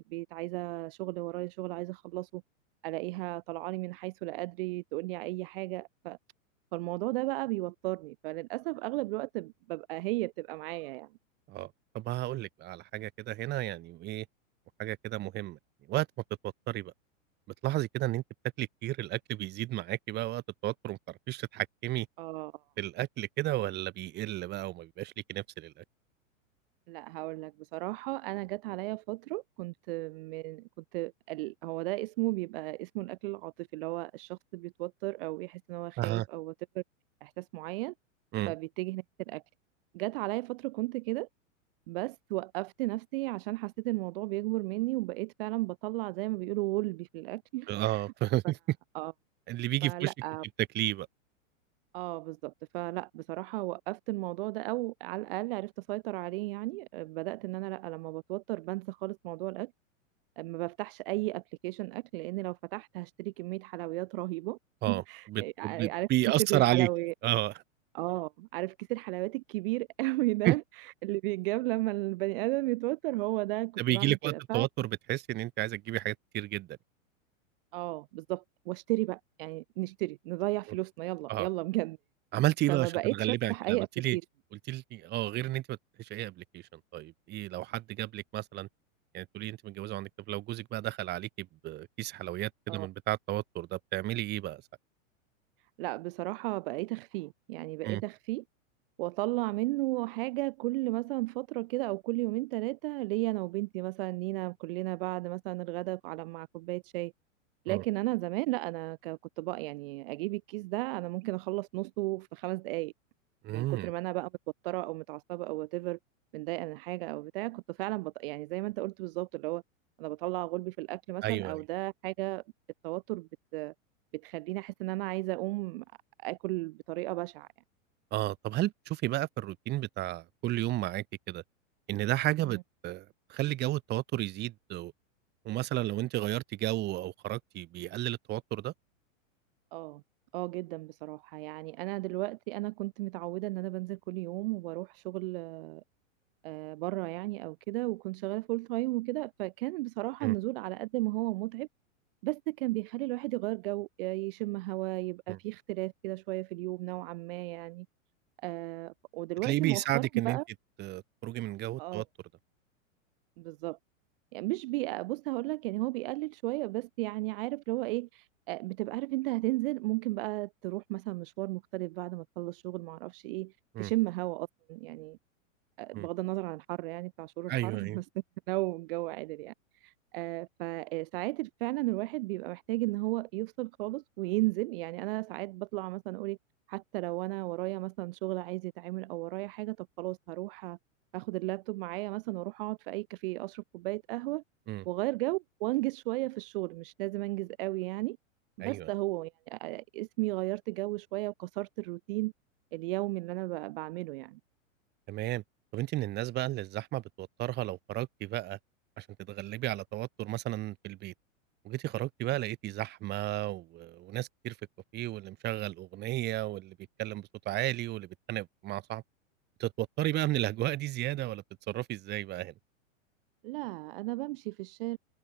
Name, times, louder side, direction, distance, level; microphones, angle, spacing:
voice 1, 0.1-2.4 2.8-6.2 6.7-11.1 22.2-22.5 26.9-36.8 37.2-37.9 38.5-39.4 39.9-41.3 41.9-48.1 48.9-49.1 49.8-50.4 51.9-59.7 60.4-64.6 64.9-66.1 66.5-67.1 67.9-70.6 71.0-74.7 77.7-82.0 82.7-84.2 92.7-92.9 95.8-98.4 99.0-107.1 107.6-112.9 113.5-114.3 114.6-116.0 116.3-119.6 120.0-122.4 122.8-123.7 124.1-125.8 126.2-127.5 132.4-132.6 139.7-140.0 140.3-145.8 146.4-151.7 152.2-157.9 158.4-160.4 161.8-162.0 163.4-163.8 164.3-175.2 175.8-179.5 179.8-186.4 186.7-190.8 191.1-194.4 194.8-198.2 198.6-202.3 202.7-204.4 223.4-225.0, right 22 dB, 40° right, 4.2 m, -34 dB
voice 2, 11.5-14.3 14.8-15.6 15.9-16.1 16.4-16.9 17.6-18.2 18.6-22.1 22.8-25.8 36.0-36.3 38.3-38.5 47.7-48.8 49.5-50.1 50.7-51.1 64.8-65.0 65.3-66.9 67.2-67.5 70.4-70.5 73.8-76.8 81.3-81.5 82.3-84.2 84.7-86.6 86.9-88.7 89.1-94.6 97.8-98.0 107.7-107.8 113.4-113.9 121.2-121.6 128.1-131.4 131.9-134.9 135.5-138.7 150.2-150.3 155.3-155.4 159.4-160.4 160.8-162.0 173.8-173.9 175.9-176.1 177.5-178.0 194.7-194.8 198.6-198.9 205.1-205.4 205.7-208.6 209.0-211.1 211.6-214.6 214.9-219.0 219.6-222.5, right 16 dB, 25° right, 7.1 m, -32 dB
supercardioid pair, 165°, 40 cm